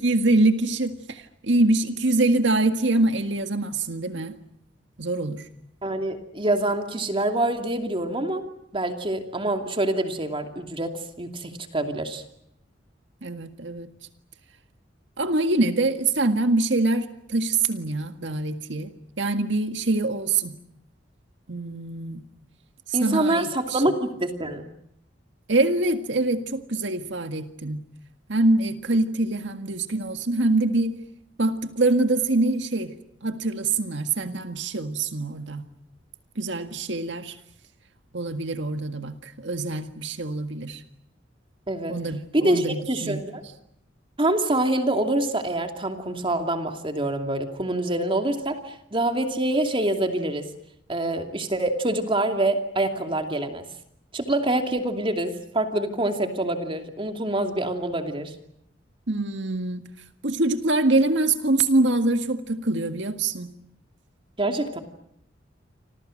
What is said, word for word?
iki yüz elli kişi. İyiymiş. iki yüz elli davetiye ama elle yazamazsın değil mi? Zor olur. Yani yazan kişiler var diye biliyorum ama belki, ama şöyle de bir şey var. Ücret yüksek çıkabilir. Evet, evet. Ama yine de senden bir şeyler taşısın ya davetiye. Yani bir şeyi olsun. Hmm, sana İnsanlar ait bir şey. saklamak istesin. Evet, evet çok güzel ifade ettin. Hem e, kaliteli hem düzgün olsun hem de bir baktıklarına da seni şey hatırlasınlar. Senden bir şey olsun orada. Güzel bir şeyler olabilir orada da bak. Özel bir şey olabilir. Evet. Onu da, Bir de onu da bir şey düşündüm. düşün. Tam sahilde olursa eğer, tam kumsaldan bahsediyorum, böyle kumun üzerinde olursak davetiyeye şey yazabiliriz. Ee, işte çocuklar ve ayakkabılar gelemez. Çıplak ayak yapabiliriz. Farklı bir konsept olabilir. Unutulmaz bir an olabilir. Hmm, bu çocuklar gelemez konusuna bazıları çok takılıyor biliyor musun? Gerçekten.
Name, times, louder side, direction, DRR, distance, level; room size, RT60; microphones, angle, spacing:
voice 1, 0.0-4.4 5.0-5.5 13.2-13.9 15.2-18.9 19.2-20.5 21.5-22.2 22.9-23.8 25.5-27.8 28.3-30.9 31.4-32.9 33.2-35.7 36.4-37.4 38.1-40.8 41.9-43.2 59.1-59.8 60.2-63.5, right 2 dB, 75° right, 7 dB, 1.8 m, -24 dB
voice 2, 5.8-8.4 8.7-12.2 22.9-24.7 41.7-42.0 42.3-43.4 44.2-50.4 50.9-53.6 54.1-58.3 64.4-64.8, right 1 dB, 30° right, 5 dB, 2.7 m, -26 dB
30.0 x 26.0 x 6.5 m, 0.75 s
head